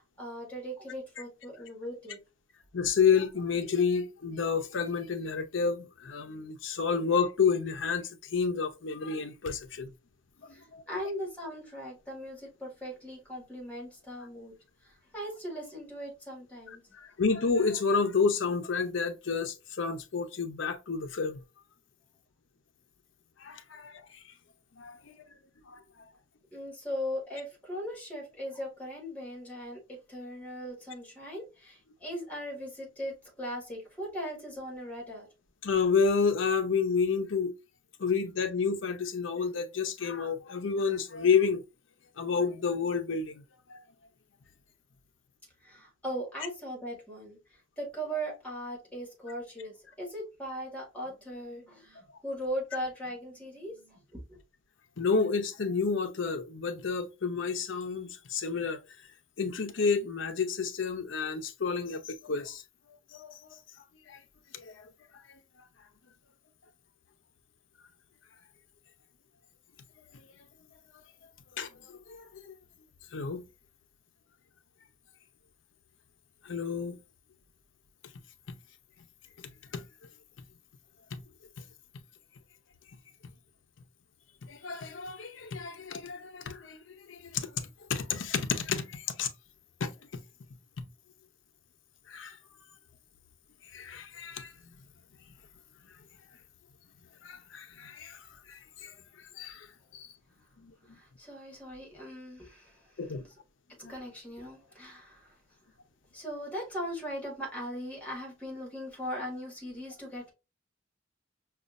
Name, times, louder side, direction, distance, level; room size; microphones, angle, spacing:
voice 1, 0.0-2.2 10.5-14.5 14.8-16.8 26.5-29.8 30.1-35.3 45.6-47.4 47.8-54.4 100.9-102.9 103.8-105.3 106.1-110.3, equal, 10° left, 1.7 m, -39 dB
voice 2, 2.7-9.9 10.4-10.8 16.9-21.4 23.4-24.0 24.8-25.1 25.7-25.8 35.6-37.5 38.0-41.6 42.2-43.4 43.7-43.8 55.0-58.8 59.4-62.6 63.1-63.3 64.1-64.2 64.6-64.9 65.3-65.4 71.6-72.5 73.1-73.4 76.4-77.0 79.7-79.8 81.1-81.2 84.4-86.8 87.1-89.3 89.8-89.9 90.8-90.9 92.1-92.4 93.7-94.5 97.2-98.2 98.5-98.9 99.4-99.7 99.9-100.1 100.6-101.0 103.0-103.3 103.8-103.9, left 5 dB, 70° left, 0.6 m, -30 dB
5.2 x 2.4 x 2.4 m
head